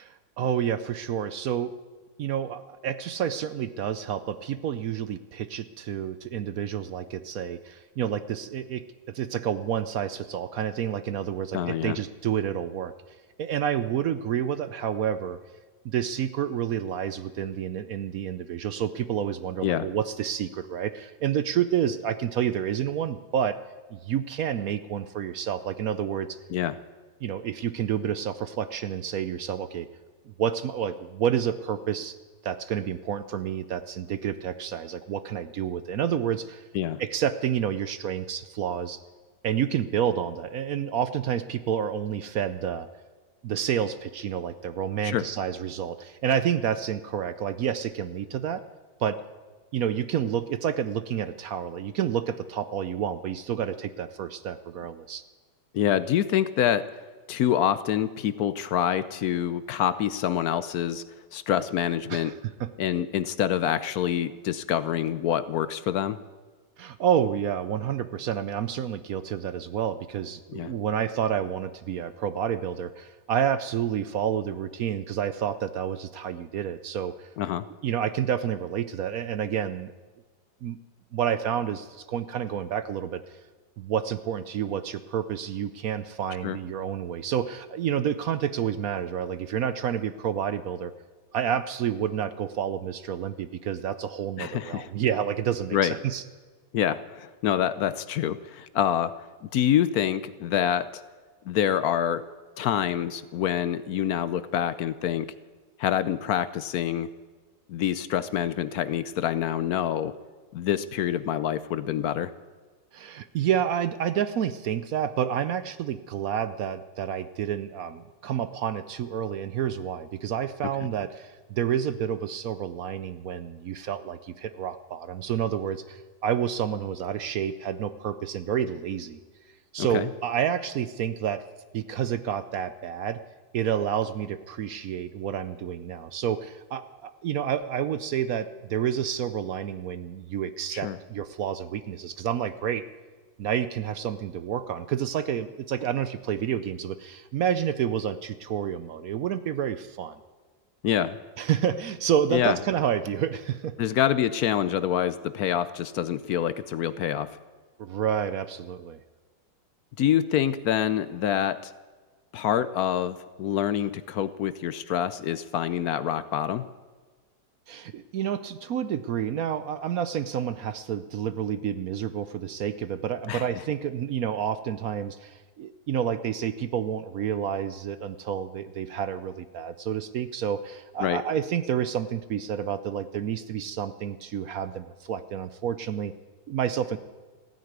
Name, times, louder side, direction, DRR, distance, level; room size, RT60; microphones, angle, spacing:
voice 1, 0.0-1.8 2.2-12.9 13.4-15.4 15.8-23.6 23.9-26.4 27.2-29.9 30.3-32.2 32.4-36.6 37.0-39.0 39.4-42.9 43.4-48.6 49.0-49.2 49.7-55.2 62.1-62.7 66.8-77.3 77.8-79.9 80.6-80.8 81.1-83.2 83.8-90.9 91.3-96.2 112.9-129.2 129.7-131.4 131.7-133.2 133.5-142.8 143.4-150.2 151.4-153.7 157.8-159.0 167.7-186.1 186.5-187.0, right 9 dB, 65° right, 13 dB, 0.9 m, -29 dB
voice 2, 11.5-12.0 19.6-19.9 26.5-26.8 36.7-37.0 45.0-45.2 55.7-56.9 57.3-61.0 61.3-62.3 62.8-66.2 70.5-70.7 77.4-77.6 86.4-86.6 94.4-94.9 95.7-95.9 96.7-99.1 99.4-100.9 101.5-102.3 102.6-105.3 105.8-107.1 107.7-110.1 110.5-112.3 129.9-130.1 140.7-141.0 150.8-151.2 152.3-152.6 153.8-157.3 160.0-161.7 162.3-166.7 173.3-173.4 181.0-181.2, left 10 dB, 70° left, 14 dB, 0.9 m, -26 dB
15.5 x 9.5 x 9.4 m, 1.4 s
omnidirectional pair, 2.0 m